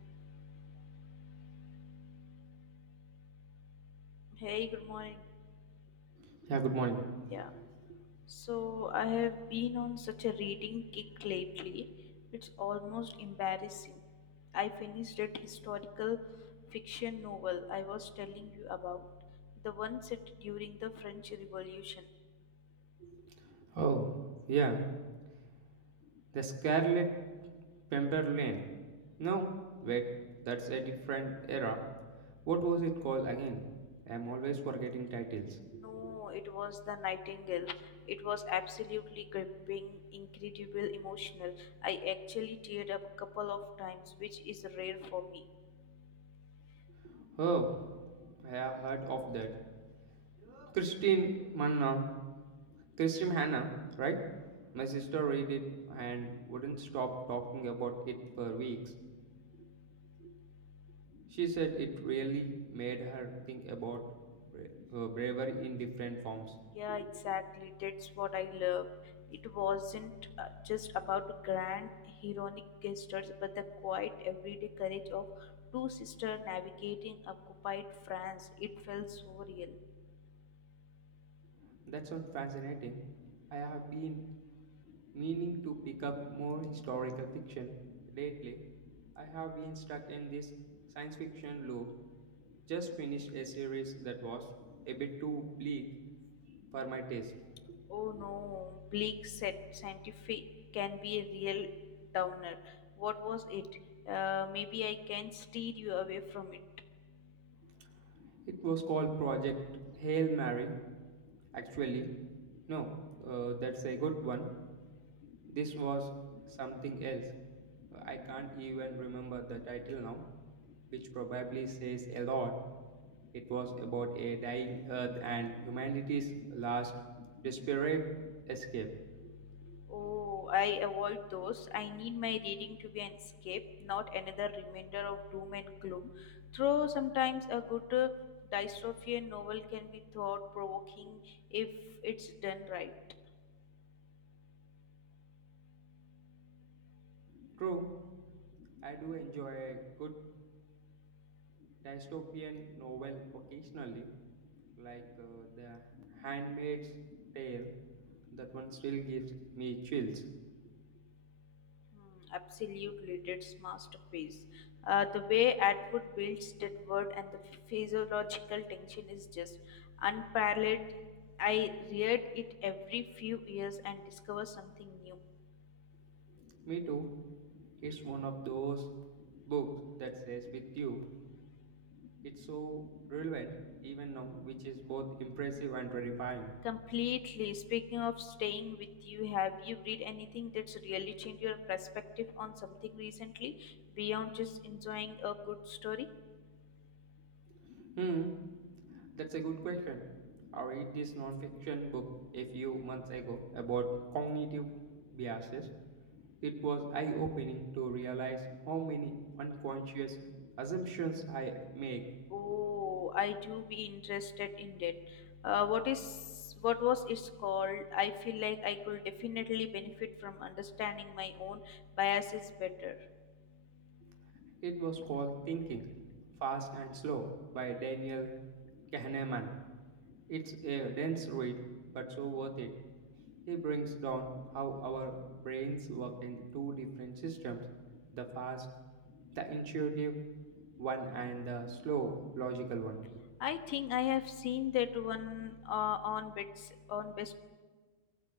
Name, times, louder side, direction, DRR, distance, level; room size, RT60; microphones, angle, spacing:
voice 1, 4.4-5.1 7.3-7.5 8.5-11.8 12.6-13.6 14.5-16.2 16.9-19.0 19.6-20.0 20.4-21.9 35.8-37.7 38.2-39.9 40.1-41.5 41.8-43.0 43.4-44.0 44.4-45.4 66.8-67.9 68.2-68.9 69.6-70.1 70.4-71.9 72.2-73.2 73.8-75.2 75.7-75.9 76.2-77.1 77.6-77.8 78.1-78.4 78.9-79.7 97.9-99.1 99.4-99.5 99.8-100.0 100.3-100.4 100.7-101.7 102.1-102.6 103.0-103.6 104.1-106.6 129.9-133.1 133.5-136.0 136.5-138.1 138.5-139.9 140.2-140.8 141.1-141.2 141.5-141.7 142.0-142.1 142.4-142.9 162.6-163.4 163.6-163.8 164.1-164.3 164.9-165.8 166.2-167.3 167.7-169.5 170.0-170.8 171.4-172.2 172.6-174.0 174.3-175.2 186.6-188.1 188.4-188.8 189.1-191.8 192.4-192.5 193.0-193.5 194.0-195.5 195.8-196.1 212.3-214.9 215.4-216.0 216.6-219.9 220.2-220.5 220.8-221.6 222.0-223.0 243.4-246.4 246.9-247.4, left 10 dB, 85° left, 8 dB, 3.4 m, -36 dB
voice 2, 6.4-7.0 7.4-7.6 23.0-23.1 23.7-24.1 24.5-24.8 26.3-27.1 27.9-28.6 29.2-29.5 29.8-30.0 30.4-31.8 32.5-33.6 34.1-35.5 35.9-36.1 47.4-47.7 48.4-49.5 50.4-52.0 53.0-53.7 54.0-54.3 54.7-55.6 55.9-58.8 60.2-60.3 61.3-64.0 64.5-66.5 66.9-67.0 81.9-83.0 83.5-84.2 85.1-87.3 87.6-87.7 88.1-88.6 89.2-90.5 91.0-91.9 92.7-94.5 94.9-95.8 96.7-97.3 98.1-98.2 108.5-109.5 110.0-110.7 111.5-112.1 112.7-114.5 115.5-116.1 116.6-117.2 117.9-120.2 120.9-122.5 123.3-126.9 127.4-128.0 128.5-128.9 147.6-147.9 148.8-150.1 151.8-153.2 153.5-154.1 154.8-155.9 156.2-156.8 157.4-157.7 158.3-159.2 159.6-160.2 176.7-177.1 177.8-178.9 179.5-179.7 180.0-181.0 182.4-182.8 183.1-183.5 183.8-186.5 198.0-198.3 199.2-200.0 200.5-202.1 202.3-204.7 205.1-205.7 206.4-210.2 210.6-212.0 224.6-225.9 226.4-227.3 227.5-228.3 228.9-229.5 230.3-231.6 232.0-232.7 233.5-237.6 238.1-238.7 239.3-240.2 240.8-243.0, right 5 dB, 65° right, 3 dB, 3.9 m, -36 dB
28.5 x 24.0 x 8.4 m, 1.4 s
omnidirectional pair, 4.5 m